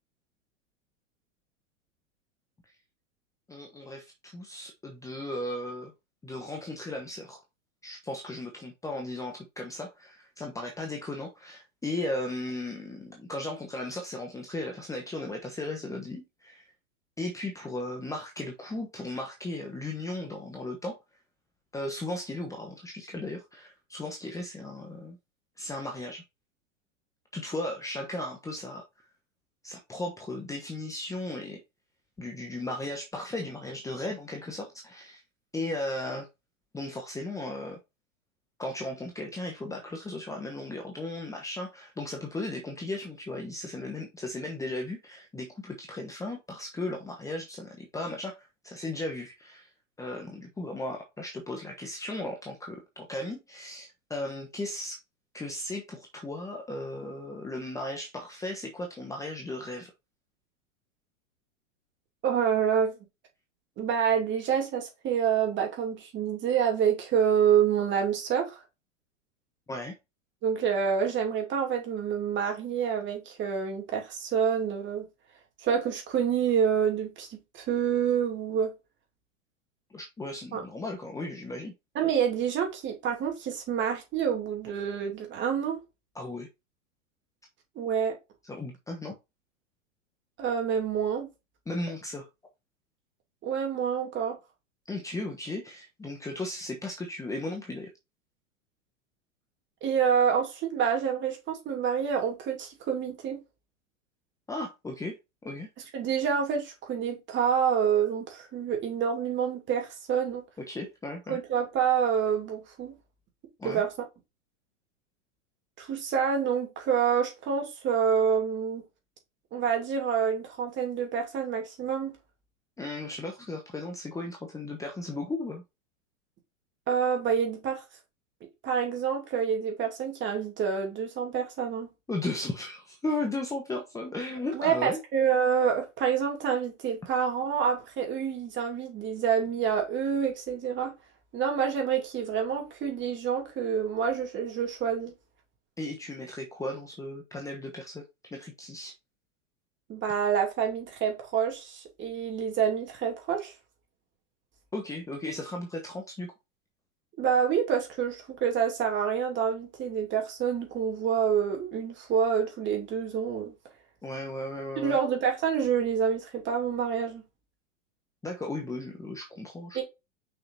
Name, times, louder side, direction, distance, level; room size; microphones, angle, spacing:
voice 1, 3.5-5.9 6.2-7.4 7.8-16.6 17.2-21.0 21.7-25.2 25.6-26.2 27.3-28.8 29.6-31.6 32.2-35.2 35.5-36.3 36.7-37.8 38.6-49.7 50.0-55.0 55.3-59.9 69.7-69.9 79.9-81.7 86.1-86.5 88.4-89.1 91.7-92.3 94.8-97.9 104.5-105.2 105.4-105.7 110.6-111.4 113.6-113.8 122.8-125.6 132.1-135.0 145.8-148.0 148.3-148.9 154.7-156.3 164.0-165.0 168.2-169.8, left 2 dB, 10° left, 1.0 m, -36 dB
voice 2, 62.2-63.0 63.8-68.6 70.4-75.1 75.6-78.7 80.5-80.6 81.9-85.8 87.7-88.2 90.4-91.3 93.4-94.4 99.8-103.4 105.9-110.4 111.3-112.9 113.6-113.9 115.8-118.8 119.5-122.2 126.9-127.8 128.6-131.9 134.5-140.9 141.3-145.1 149.9-153.5 157.2-163.5 164.8-167.2 169.7-169.8, right 7 dB, 30° right, 2.9 m, -27 dB
6.7 x 5.8 x 2.8 m
figure-of-eight pair, 100°, 38 cm